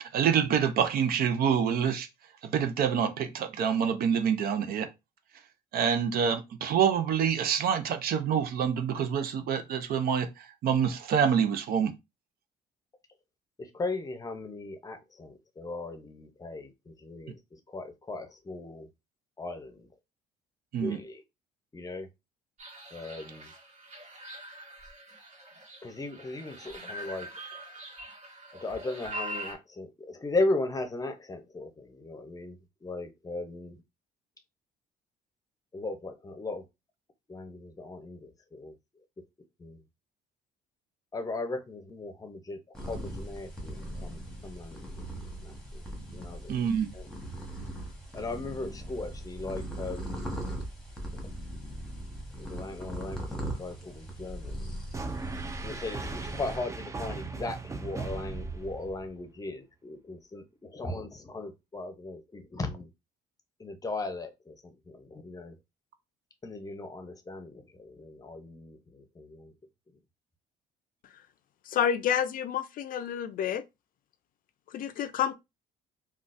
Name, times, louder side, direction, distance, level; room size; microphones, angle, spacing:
voice 1, 0.0-2.1 2.4-4.9 5.7-11.9 20.7-21.0 46.5-46.9, right 7 dB, 60° right, 0.6 m, -26 dB
voice 2, 13.6-17.4 17.7-18.9 19.4-19.9 20.8-21.2 21.7-22.1 22.9-23.5 25.8-27.3 28.6-33.8 35.7-36.6 37.3-38.7 39.6-39.8 41.1-45.1 45.4-45.8 46.1-46.6 46.9-47.1 48.1-50.2 52.4-54.7 55.6-62.9 63.6-65.6 66.4-69.5, left 2 dB, 20° left, 0.7 m, -37 dB
sound 1, 22.6-29.5, right 1 dB, 40° right, 1.8 m, -42 dB
sound 2, 42.7-56.6, right 1 dB, 5° left, 1.2 m, -39 dB
sound 3, 54.9-59.2, right 3 dB, 20° right, 0.4 m, -38 dB
voice 3, 71.7-73.6 74.7-75.3, left 9 dB, 55° left, 0.4 m, -29 dB
3.8 x 2.3 x 2.5 m
cardioid pair, 110°, 17 cm